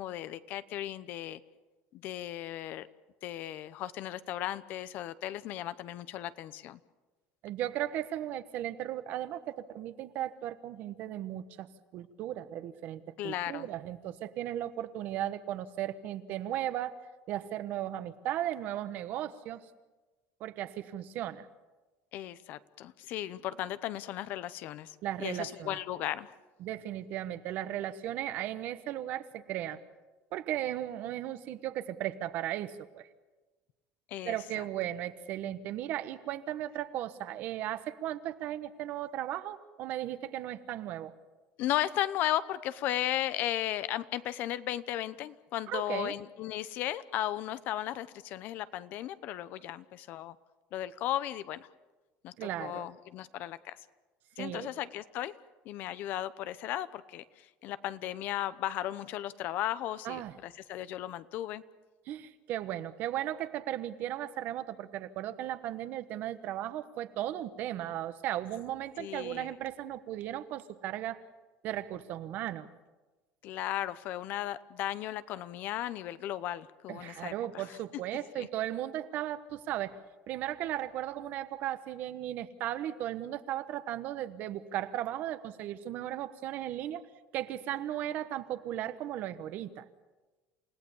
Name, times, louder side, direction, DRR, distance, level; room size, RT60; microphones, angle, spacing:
voice 1, 0.0-1.4 1.9-2.9 3.2-6.8 13.2-13.7 22.1-26.3 34.1-34.6 41.6-50.4 50.7-51.7 52.2-53.8 54.4-55.3 55.6-61.6 69.0-69.5 73.4-77.8 78.4-78.5, left 13 dB, 55° left, 16 dB, 0.8 m, -36 dB
voice 2, 7.4-11.7 11.9-19.6 20.4-21.5 25.0-25.8 26.6-29.8 30.3-33.1 34.2-41.1 45.7-46.1 52.4-52.9 54.4-54.7 60.0-60.3 62.1-71.2 71.6-72.7 76.9-80.0 80.3-89.8, right 12 dB, 50° right, 12 dB, 1.2 m, -36 dB
28.5 x 17.0 x 7.1 m, 1.2 s
cardioid pair, 145°, 4 cm